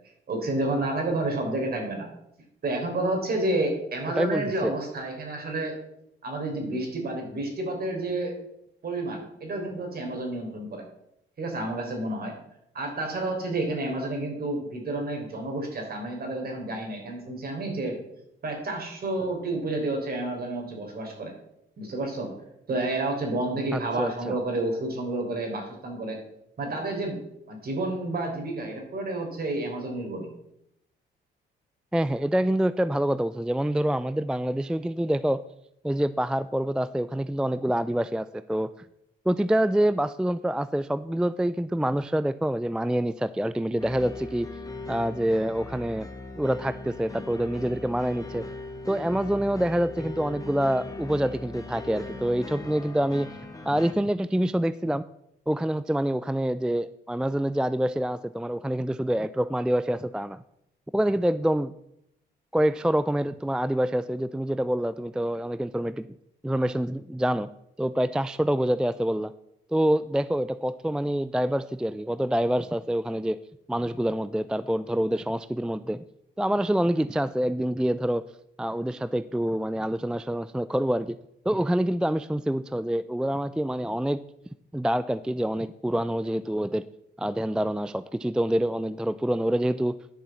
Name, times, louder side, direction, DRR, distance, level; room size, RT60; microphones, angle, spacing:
voice 1, 0.3-2.1 2.6-5.8 6.2-8.4 8.8-10.8 11.4-12.4 12.7-18.0 18.4-21.3 21.8-22.3 22.7-26.2 26.6-27.2 27.5-30.3, right 2 dB, 50° right, 3 dB, 3.8 m, -30 dB
voice 2, 4.2-4.7 23.7-24.4 31.9-35.4 35.8-38.7 39.3-44.5 44.9-46.1 46.4-48.4 48.9-53.3 53.7-55.0 55.5-60.4 60.9-61.7 62.5-66.1 66.4-67.5 67.8-69.3 69.7-73.4 73.7-76.0 76.4-78.2 78.6-81.2 81.5-84.2 84.7-86.8 87.2-89.9, right 1 dB, 5° right, 15 dB, 0.3 m, -26 dB
sound 1, 43.8-53.9, left 2 dB, 15° left, 1.7 m, -39 dB
10.5 x 5.4 x 7.0 m, 0.78 s
cardioid pair, 90°, 20 cm